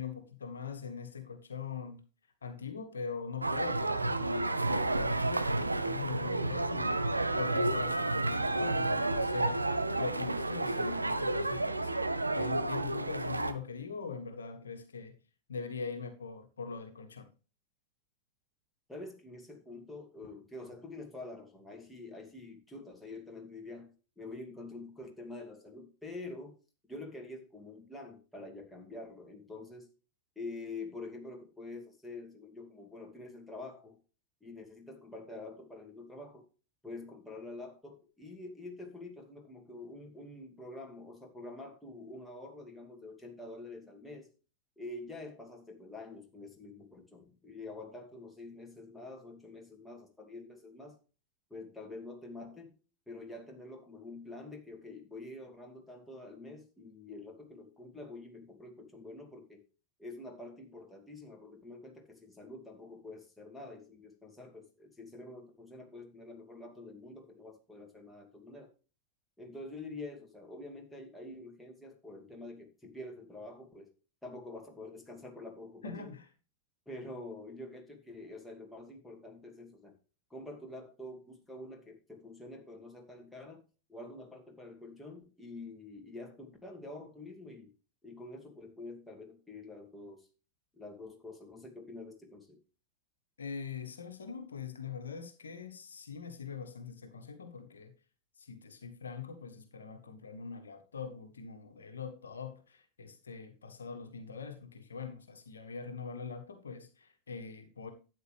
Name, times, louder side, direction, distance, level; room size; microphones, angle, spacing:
voice 1, 0.0-2.0 2.4-7.0 7.3-9.6 10.0-11.9 12.3-15.1 15.5-17.3 75.8-76.2 93.4-97.9 98.4-107.9, left 5 dB, 70° left, 1.5 m, -42 dB
sound 1, 3.4-13.5, right 2 dB, 85° right, 0.8 m, -31 dB
voice 2, 18.9-26.6 26.9-29.9 30.4-34.0 34.4-36.4 36.8-44.3 44.8-51.0 51.5-52.7 53.1-59.6 60.0-68.7 69.4-73.9 74.2-76.1 76.9-79.9 80.3-83.6 83.9-87.7 88.0-90.3 90.8-92.6, left 2 dB, 5° left, 2.5 m, -47 dB
12.5 x 8.7 x 3.3 m
figure-of-eight pair, 90°, 0 cm